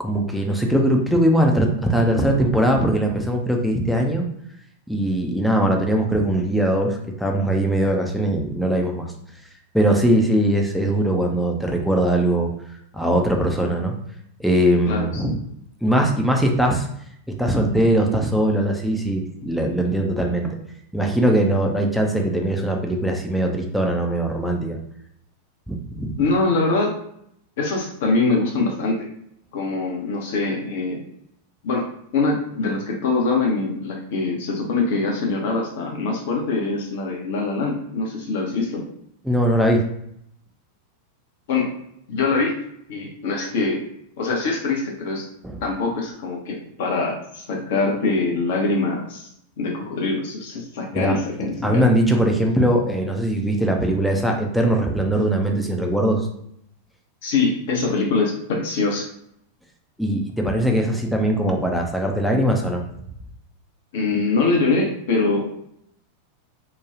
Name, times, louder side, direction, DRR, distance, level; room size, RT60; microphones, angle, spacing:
voice 1, 0.0-4.2 4.9-9.1 9.7-12.5 12.9-13.9 14.4-15.4 15.8-16.9 17.3-20.6 20.9-24.8 25.7-26.1 39.2-39.9 45.4-45.6 50.9-51.2 51.6-56.3 60.0-62.8, right 1 dB, ahead, 0 dB, 0.5 m, -21 dB
voice 2, 14.9-15.3 26.2-26.9 27.6-29.0 29.5-31.0 31.6-31.8 32.1-38.8 41.5-41.7 42.1-42.6 42.9-43.8 44.2-45.2 45.6-49.3 49.6-51.8 57.2-59.1 63.9-65.4, left 3 dB, 55° left, 0 dB, 0.7 m, -23 dB
3.1 x 2.2 x 2.4 m, 0.72 s
figure-of-eight pair, 90°, 0 cm